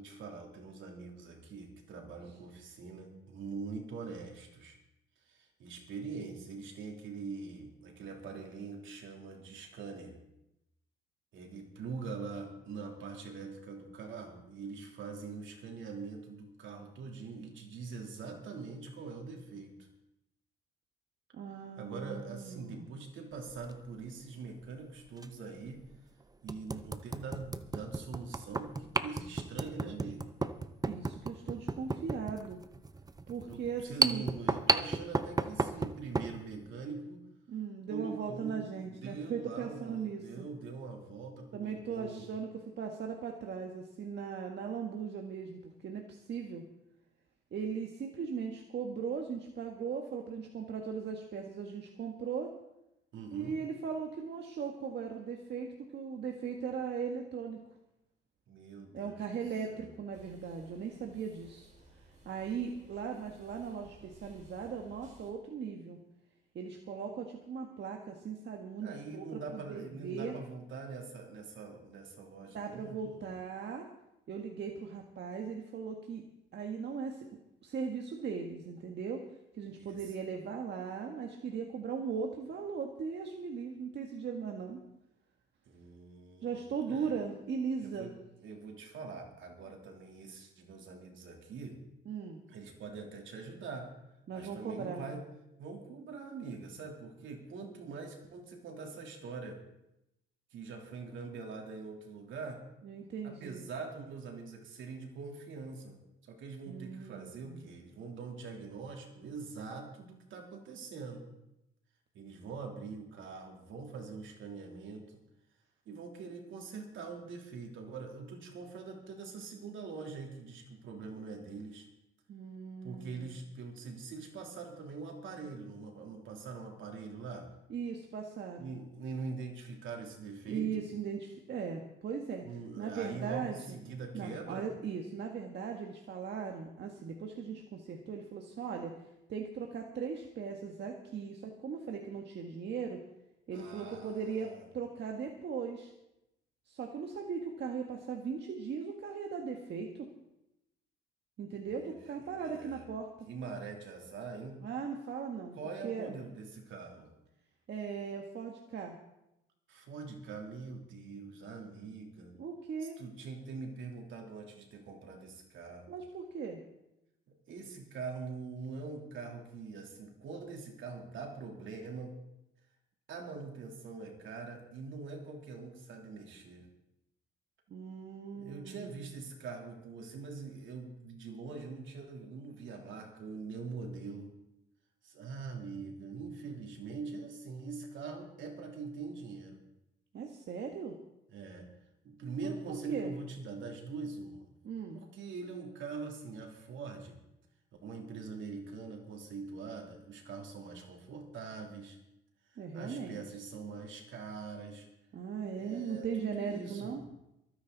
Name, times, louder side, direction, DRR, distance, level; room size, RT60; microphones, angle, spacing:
voice 1, 0.0-4.8 5.3-10.2 11.3-19.7 21.8-25.8 26.4-30.4 33.5-37.2 37.9-42.3 53.1-53.6 58.5-59.2 59.7-59.9 68.8-73.3 79.7-80.0 85.7-87.1 87.8-91.8 92.5-93.9 94.3-95.3 95.6-99.6 100.5-102.6 103.2-106.0 106.3-111.2 112.1-115.2 115.8-121.9 122.8-127.5 128.6-130.8 132.4-134.7 143.5-144.7 151.6-151.9 152.2-152.8 153.3-154.6 155.6-157.1 159.7-162.3 162.8-166.0 167.3-172.1 173.1-176.7 178.3-184.3 185.0-189.6 191.3-191.7 192.0-194.5 194.9-197.2 197.8-202.0 202.7-204.9 205.6-207.0, right 4 dB, 75° right, 1 dB, 3.3 m, -43 dB
voice 2, 21.3-22.9 30.9-32.6 33.3-34.3 37.5-40.5 41.5-46.7 47.5-52.5 53.3-57.6 58.9-61.7 62.3-66.0 66.6-70.3 72.5-73.9 74.3-76.2 76.5-77.3 77.6-79.2 79.5-84.8 86.4-88.1 92.1-92.4 94.3-95.2 102.8-103.6 106.7-107.6 122.3-123.4 127.7-128.8 130.5-132.5 132.8-133.6 134.1-138.9 139.3-143.0 143.5-145.9 146.7-150.1 151.4-153.1 154.6-155.6 155.8-156.2 157.7-159.0 162.4-163.0 165.9-166.6 177.7-179.0 190.1-191.0 192.4-193.1 194.6-195.0 202.6-203.2 205.1-207.0, right 6 dB, 60° right, 2 dB, 1.7 m, -38 dB
sound 1, 23.5-23.7 25.2-25.3 25.8-25.9 26.5-36.3, right 3 dB, 20° right, 0.8 m, -33 dB
sound 2, 60.1-65.3, right 2 dB, 35° right, 4.4 m, -59 dB
23.5 x 9.8 x 4.1 m, 0.86 s
cardioid pair, 90°, 20 cm